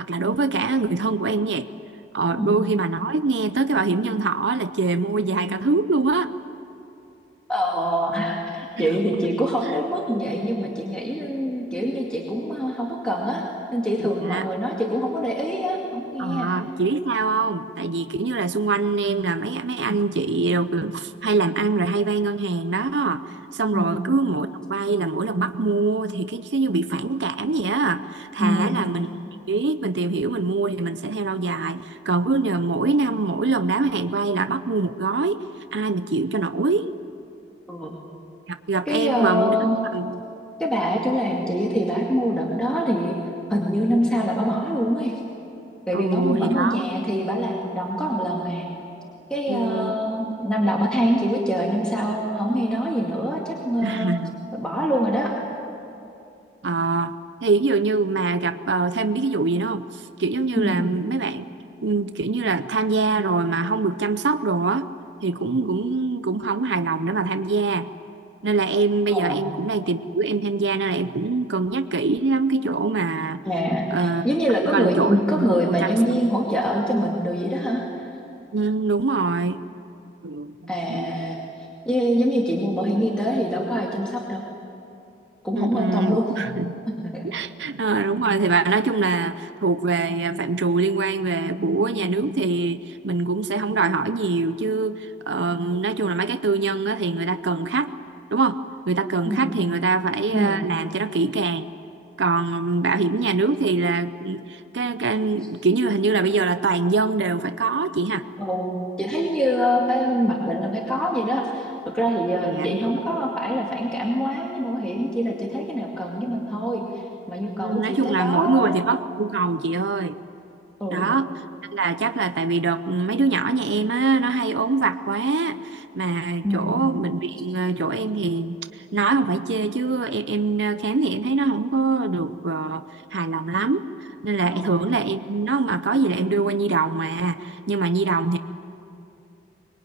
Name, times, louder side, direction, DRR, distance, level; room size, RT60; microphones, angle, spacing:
voice 1, 0.0-1.7 2.1-6.3 8.8-9.4 14.2-14.5 16.2-29.1 29.5-35.4 35.7-36.9 38.5-39.6 39.9-40.2 45.9-46.9 49.5-49.9 53.8-54.4 56.6-61.5 61.8-64.9 65.2-67.9 68.4-73.4 73.9-74.2 74.6-75.9 78.5-79.6 80.2-81.1 85.6-86.8 87.2-97.9 98.3-98.6 98.9-101.7 102.2-108.2 112.4-112.8 117.6-120.2 120.9-121.3 121.7-132.8 133.1-138.4, right 3 dB, 85° right, 11 dB, 0.7 m, -23 dB
voice 2, 2.3-2.6 7.5-13.4 13.7-16.5 23.7-24.0 28.4-28.9 37.7-38.0 38.8-39.8 40.6-43.2 43.5-45.1 45.9-48.7 49.3-54.2 54.5-55.3 60.5-60.9 69.1-69.4 73.5-78.1 80.7-81.4 81.9-84.4 85.4-86.5 86.9-87.3 99.3-99.7 100.3-100.7 108.4-108.7 109.0-118.8 120.8-121.1 126.4-126.8 134.4-134.7, equal, 5° left, -3 dB, 2.3 m, -24 dB
25.0 x 22.0 x 9.3 m, 2.7 s
head